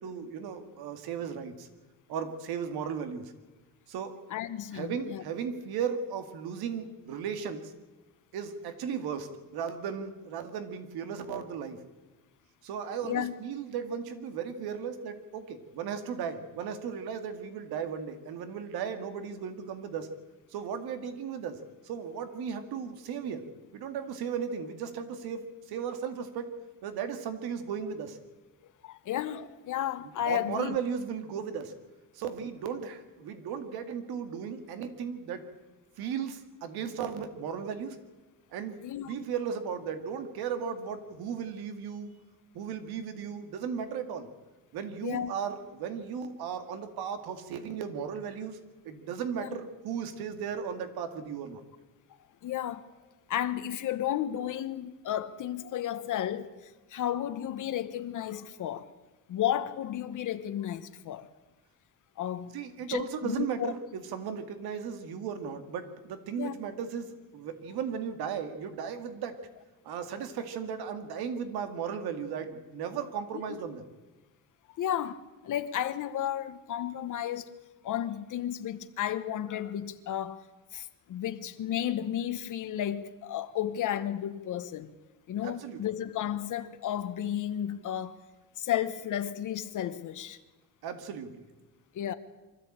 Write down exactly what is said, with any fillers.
to you know uh, save his rights or save his moral values. So I understand. having Yeah. having fear of losing relations is actually worst rather than rather than being fearless about the life. So I always Yeah. feel that one should be very fearless that okay, one has to die. One has to realize that we will die one day. And when we'll die, nobody is going to come with us. So what we are taking with us? So what we have to save here? We don't have to save anything. We just have to save save our self-respect. Well, that is something is going with us. Yeah. Yeah. I Our moral agree. values will go with us. So we don't we don't get into doing anything that feels against our moral values, and be Yeah. fearless about that. Don't care about what who will leave you, who will be with you, doesn't matter at all. When you Yeah. are when you are on the path of saving your moral values, it doesn't Yeah. matter who stays there on that path with you or not. Yeah, and if you don't doing uh, things for yourself, how would you be recognized for? What would you be recognized for? Uh, See, it just also doesn't matter if someone recognizes you or not, but the thing yeah, which matters is w- even when you die, you die with that uh, satisfaction that I'm dying with my moral values. I never compromised on them. yeah. Like I never compromised on the things which I wanted, which uh, f- which made me feel like uh, okay, I'm a good person. You know, Absolutely. there's a concept of being uh, selflessly selfish. Absolutely. Yeah.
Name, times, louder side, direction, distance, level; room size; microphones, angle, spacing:
voice 1, 0.0-1.7 2.1-3.3 3.9-4.2 4.7-7.7 8.3-11.8 12.6-20.1 20.5-23.4 23.7-26.5 26.8-28.2 30.3-31.7 32.1-35.5 36.0-38.0 38.5-38.8 39.0-42.1 42.5-44.3 44.7-48.6 48.8-51.6 62.5-69.4 69.8-73.8 85.4-85.9 90.8-91.4, right 7 dB, 90° right, 2.2 m, -36 dB
voice 2, 4.3-5.2 13.0-13.3 28.8-30.8 38.8-39.1 45.0-45.4 49.4-49.6 52.4-52.8 53.3-58.9 59.3-61.3 62.2-62.6 62.9-63.7 66.4-66.5 73.5-73.6 74.8-77.5 77.8-80.4 80.7-84.9 85.3-88.2 88.6-90.4 91.9-92.1, left 11 dB, 55° left, 1.0 m, -33 dB
24.0 x 14.0 x 8.6 m
cardioid pair, 155°, 36 cm